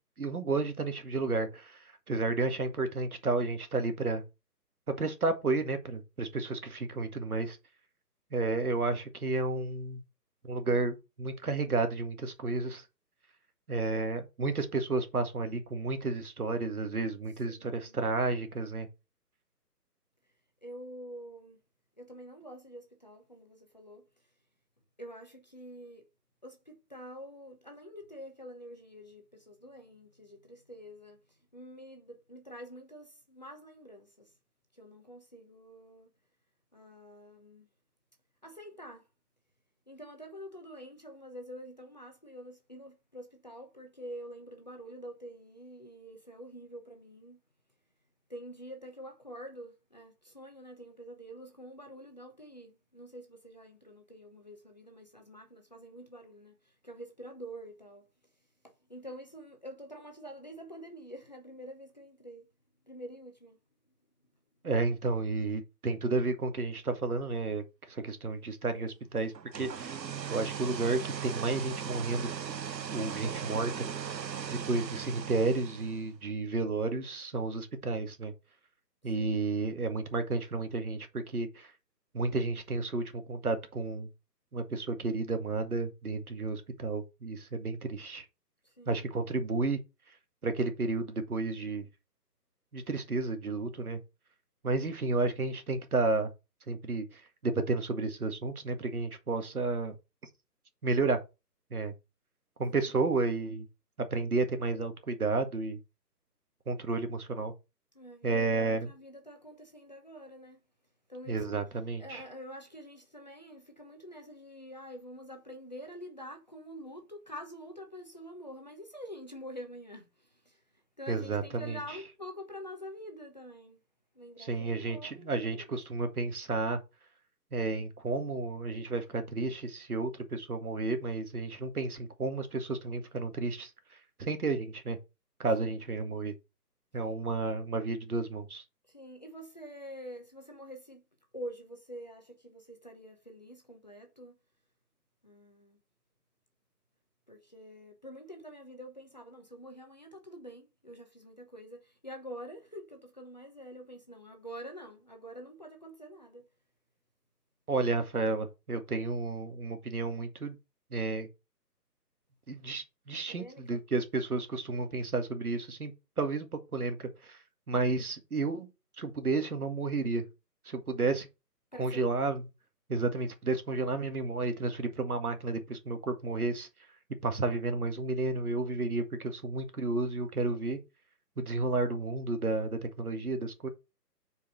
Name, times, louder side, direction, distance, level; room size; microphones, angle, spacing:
voice 1, 0.2-4.2 4.9-7.6 8.3-10.0 10.4-12.9 13.7-18.9 64.6-70.0 70.3-72.3 72.9-73.9 74.5-78.3 79.0-81.7 82.1-84.1 84.5-88.3 88.9-89.8 90.4-91.9 92.7-94.0 94.6-96.3 96.7-99.9 100.8-101.2 101.7-101.9 102.6-103.7 104.0-105.8 106.7-107.5 108.2-108.8 111.3-112.2 121.1-121.8 124.4-126.8 127.5-133.7 134.2-135.0 135.4-136.3 136.9-138.6 157.7-160.6 160.9-161.3 162.5-167.4 167.7-168.7 169.0-170.3 170.7-171.3 171.8-172.4 172.9-176.7 177.2-180.8 181.4-183.7, right 3 dB, 60° right, 1.9 m, -32 dB
voice 2, 17.5-17.9 20.6-21.6 22.0-24.0 25.0-26.0 26.4-34.3 34.7-36.1 36.7-37.7 38.4-39.1 39.9-47.4 48.3-58.1 58.6-62.5 62.8-63.6 79.2-79.5 88.6-89.1 107.9-110.6 111.1-111.6 112.0-123.8 124.1-125.8 135.6-135.8 138.9-141.0 141.3-144.4 145.2-145.8 147.3-156.5 163.3-163.8 171.7-172.2, equal, 25° left, 1.0 m, -47 dB
sound 1, 69.3-76.1, right 8 dB, 85° right, 1.0 m, -38 dB
6.9 x 4.9 x 5.6 m
hypercardioid pair, 175°, 50 cm